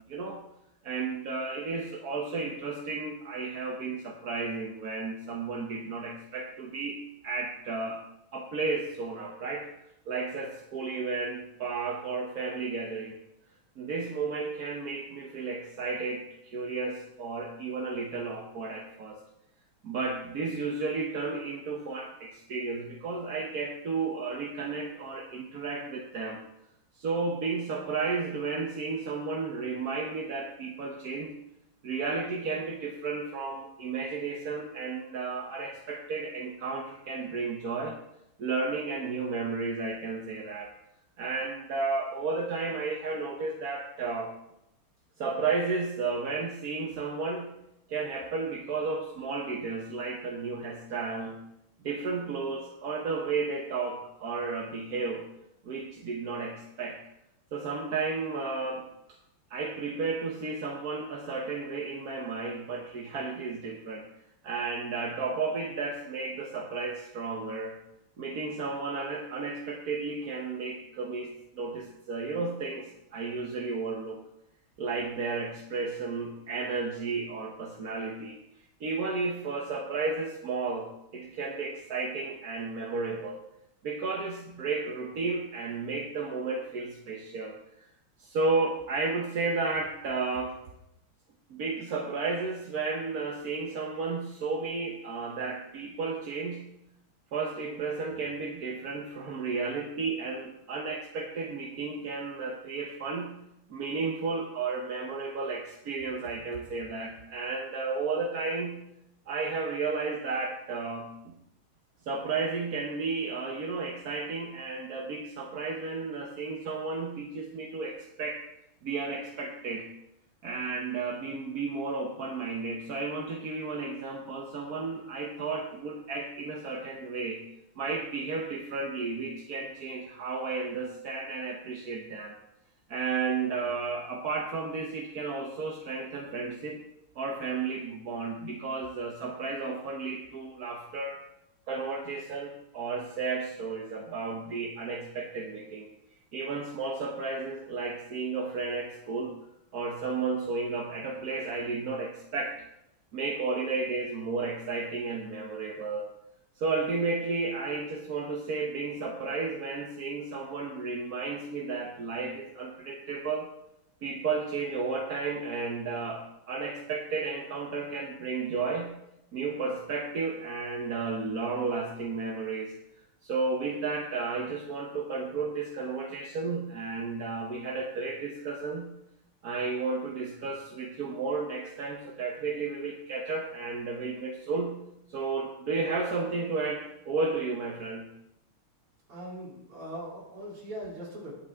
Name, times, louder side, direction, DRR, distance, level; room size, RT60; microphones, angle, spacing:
voice 1, 0.1-0.4 0.8-7.0 7.2-8.0 8.3-9.7 10.1-13.1 13.8-19.2 19.8-26.4 27.0-31.3 31.8-38.0 38.4-40.7 41.2-44.3 45.2-47.5 47.9-51.4 51.8-55.2 55.6-57.0 57.5-58.9 59.5-64.0 64.4-67.8 68.2-74.2 74.8-78.4 78.8-83.4 83.8-87.6 88.2-90.6 91.5-96.7 97.3-103.4 103.7-108.8 109.3-111.3 112.1-118.4 118.8-119.9 120.4-127.4 127.8-132.3 132.9-136.8 137.1-141.2 141.7-145.9 146.3-149.4 149.7-152.6 153.1-156.1 156.6-163.5 164.0-168.9 169.3-172.7 173.2-178.9 179.4-184.8 185.1-188.1, right 4 dB, 50° right, 0 dB, 1.4 m, -33 dB
voice 2, 189.1-191.3, equal, 85° right, -4 dB, 4.2 m, -40 dB
20.0 x 8.1 x 3.6 m, 0.82 s
omnidirectional pair, 2.4 m